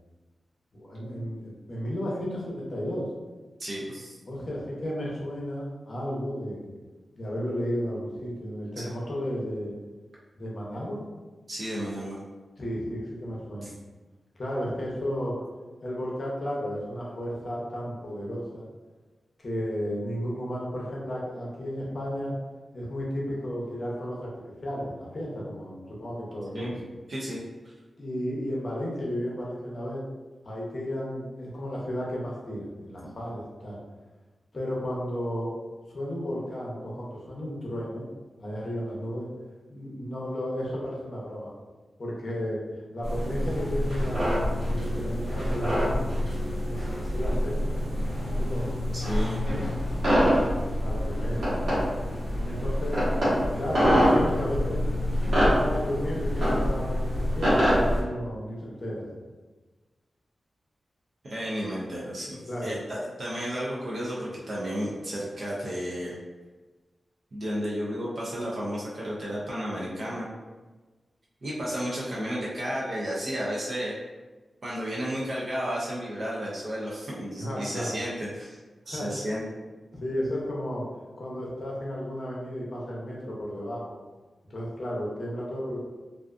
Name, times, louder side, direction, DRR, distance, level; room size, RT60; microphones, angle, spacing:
voice 1, 0.7-3.1 4.3-6.7 7.2-9.7 10.4-11.0 12.6-13.7 14.4-15.4 15.8-18.6 19.4-22.3 22.7-24.3 24.6-26.8 28.0-30.0 30.4-33.8 34.5-35.5 35.9-38.1 38.4-39.3 39.7-41.5 42.0-42.6 42.9-44.3 44.6-45.9 46.6-47.9 48.2-48.8 50.8-51.4 52.4-53.0 53.5-54.8 55.4-59.0 62.5-62.8 77.4-77.9 78.9-79.1 79.9-80.9 81.2-84.0 84.5-85.8, equal, 40° left, -4 dB, 0.6 m, -33 dB
voice 2, 3.6-4.2 11.5-12.2 13.6-13.7 26.5-26.7 27.1-27.4 48.9-49.4 61.2-66.1 67.3-70.3 71.4-73.9 74.6-78.6 78.9-79.4, equal, 50° right, -6 dB, 0.4 m, -32 dB
sound 1, 43.0-58.0, equal, 80° right, 1.2 m, -25 dB
2.4 x 2.3 x 2.4 m, 1.3 s
wide cardioid pair, 175°, 0 cm